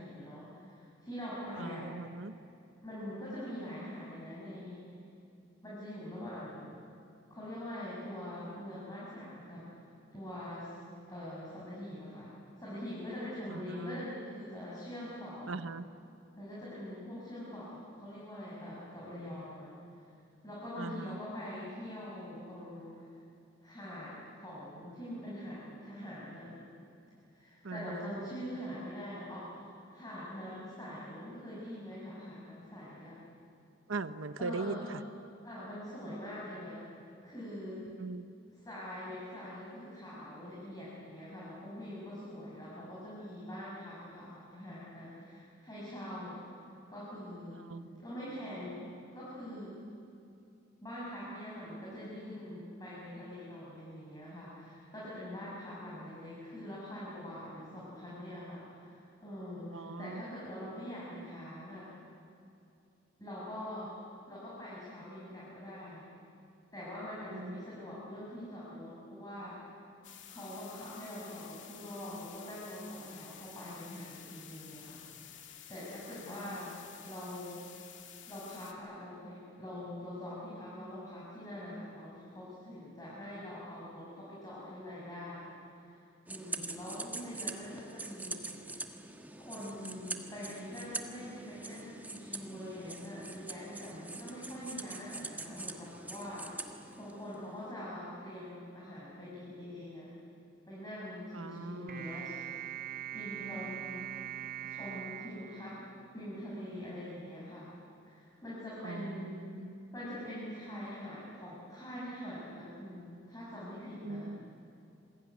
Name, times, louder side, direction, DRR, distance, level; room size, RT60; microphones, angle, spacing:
voice 1, 0.0-1.9 2.8-4.9 5.6-6.8 7.3-9.7 10.1-10.7 11.1-15.6 16.4-19.8 20.4-23.0 23.6-26.5 27.3-33.2 34.4-34.9 35.4-37.8 38.5-46.6 46.9-47.6 48.0-48.9 49.1-49.8 50.8-61.9 63.2-64.0 64.3-66.1 66.7-69.7 70.3-75.0 75.3-77.6 78.3-86.0 86.3-88.4 89.4-100.1 100.7-102.8 103.1-104.1 104.7-105.8 106.1-107.7 108.0-109.5 109.9-114.4, left 1 dB, 20° left, -8 dB, 6.6 m, -44 dB
voice 2, 1.6-2.3 13.5-14.0 15.5-15.8 20.8-21.2 27.6-28.1 33.9-35.0 38.0-38.3 47.7-48.0 59.7-60.2 67.3-67.6 76.4-76.6 101.3-102.3 108.8-109.7 114.0-114.4, right 3 dB, 75° right, 11 dB, 1.0 m, -40 dB
sound 1, 70.0-78.7, left 9 dB, 60° left, 2.5 m, -52 dB
sound 2, 86.3-97.5, right 2 dB, 10° right, 1.4 m, -44 dB
sound 3, 101.9-106.4, right 11 dB, 45° right, 0.7 m, -42 dB
27.5 x 22.0 x 9.7 m, 2.7 s
head